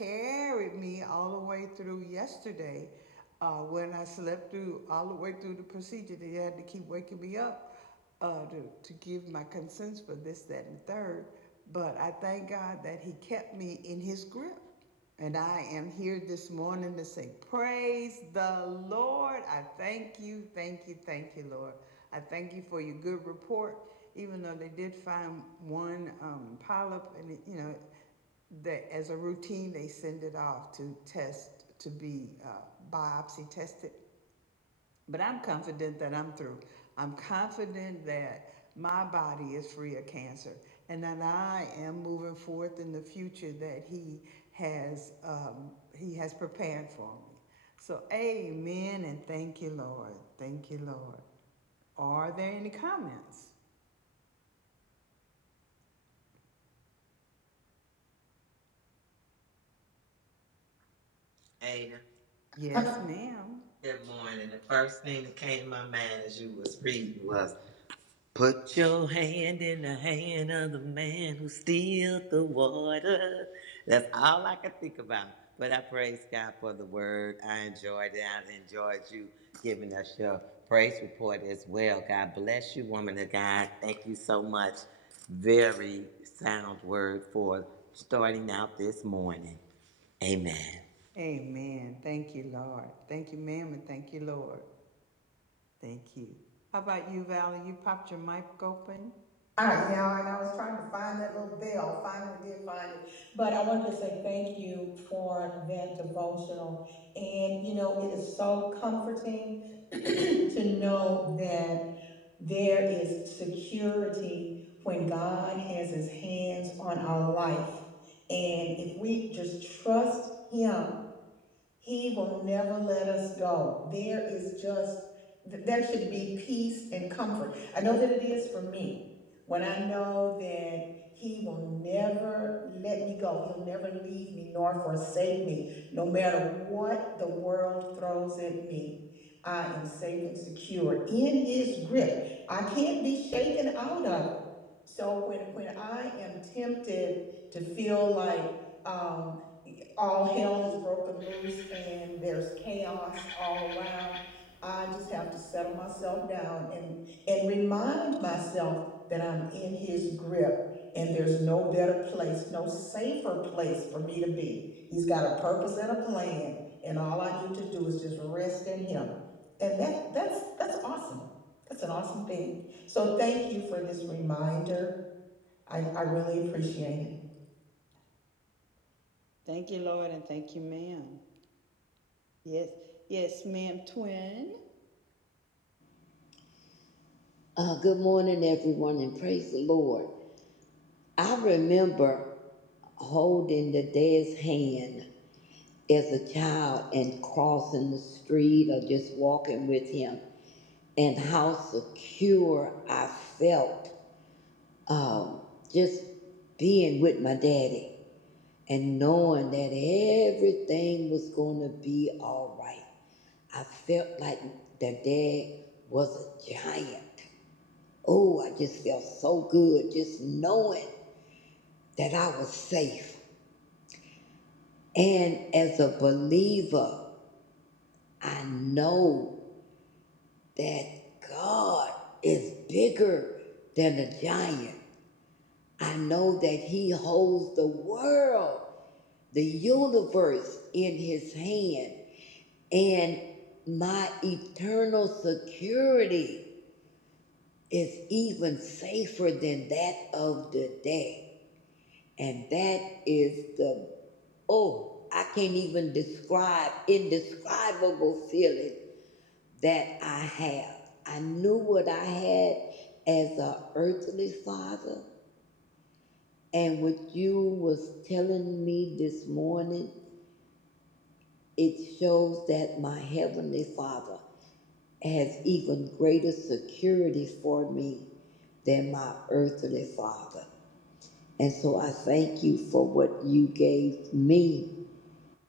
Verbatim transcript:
carried me all the way through yesterday uh, when I slept through all the way through the procedure. They had to keep waking me up uh, to, to give my consents for this, that, and third. But I thank God that he kept me in his grip. And I am here this morning to say, praise the Lord. I thank you, thank you, thank you, Lord. I thank you for your good report, even though they did find one um, polyp, and it, you know, that as a routine, they send it off to test, to be uh, biopsy tested. But I'm confident that I'm through. I'm confident that my body is free of cancer, and that I am moving forth in the future that he has um, he has prepared for me. So amen, and thank you, Lord. Thank you, Lord. Are there any comments? Ada. Yes, ma'am. Good morning. The first thing that came to my mind as you was reading was, put your hand in the hand of the man who steals the water. That's all I could think about. But I praise God for the word. I enjoyed it. I enjoyed you giving us your praise report as well. God bless you, woman of God. Thank you so much. Very sound word for starting out this morning. Amen. Amen. Thank you, Lord. Thank you, ma'am, and thank you, Lord. Thank you. How about you, Valerie? You popped your mic open? Hi, yeah, and I was trying to find that little bell. Finally did find it. But I wanted to say thank you for that devotional. And, you know, it is so comforting to know that there is security when God has his hands on our life. And if we just trust him, he will never let us go. There is just, there should be peace and comfort. I know that it is for me. When I know that he will never let me go. He'll never leave me nor forsake me. No matter what the world throws at me, I am safe and secure in his grip. I can't be shaken out of it. So when, when I am tempted to feel like um, all hell is broken loose and there's chaos all around, I just have to settle myself down and, and remind myself that I'm in his grip and there's no better place, no safer place for me to be. He's got a purpose and a plan, and all I need to do is just rest in him. And that, that's, that's awesome. That's an awesome thing. So thank you for this reminder. I, I really appreciate it. Thank you, Lord, and thank you, ma'am. Yes, yes, ma'am, twin. Uh, good morning, everyone, and praise the Lord. I remember holding the dad's hand as a child and crossing the street or just walking with him, and how secure I felt um, just being with my daddy and knowing that everything was going to be all right. I felt like that dad was a giant. Oh, I just felt so good just knowing that I was safe. And as a believer, I know that God is bigger than a giant. I know that he holds the world, the universe in his hand, and my eternal security is even safer than that of the day. And that is the, oh, I can't even describe, indescribable feeling that I have. I knew what I had as an earthly father. And what you was telling me this morning, it shows that my Heavenly Father has even greater security for me than my earthly father. And so I thank you for what you gave me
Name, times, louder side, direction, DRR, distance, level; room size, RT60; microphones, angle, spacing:
voice 1, 0.0-11.3 11.7-14.6 15.2-23.8 24.1-28.0 28.5-31.5 31.8-33.9 35.1-51.2 52.0-53.2 62.6-63.6 91.2-94.6 95.8-96.4 96.7-99.1 179.5-181.2 182.4-184.6, right 3 dB, 55° right, 11 dB, 0.8 m, -37 dB
voice 2, 61.6-62.0 63.8-67.5 68.4-75.3 75.6-79.3 79.6-80.4 80.7-84.8 85.3-86.1 86.4-87.6 88.1-89.6 90.2-90.8, right 5 dB, 85° right, 17 dB, 0.5 m, -31 dB
voice 3, 99.6-112.1 112.4-114.5 114.8-117.8 118.0-120.2 120.5-121.0 121.8-124.9 125.4-128.9 129.5-130.8 131.2-144.4 144.9-147.1 147.5-148.5 148.8-149.3 149.6-158.8 159.1-160.5 160.9-164.5 164.9-166.5 166.8-169.1 169.6-171.2 171.7-174.9 175.7-177.1, equal, 15° left, -2 dB, 6.6 m, -32 dB
sound 1, 151.2-156.2, left 4 dB, 75° left, 3.3 m, -49 dB
voice 4, 187.6-190.0 191.2-192.2 193.0-195.1 195.5-195.6 195.9-200.2 201.0-203.7 204.9-205.4 205.7-206.0 206.6-207.9 208.7-212.8 213.5-214.5 214.8-215.5 215.9-217.3 218.0-220.9 222.0-223.2 223.9-224.2 224.9-227.0 228.2-229.3 230.6-230.9 231.2-231.9 232.2-233.3 233.8-234.7 235.8-238.6 239.3-242.4 242.7-243.2 243.7-246.4 247.7-251.2 252.2-252.8 253.1-253.9 254.5-254.8 255.1-258.7 259.6-260.8 261.0-265.0 266.5-269.9 271.6-274.2 275.0-278.0 278.7-280.4 281.0-281.1 281.4-284.7, left 2 dB, 35° left, 9 dB, 0.7 m, -28 dB
18.5 x 15.0 x 4.7 m, 1.2 s
head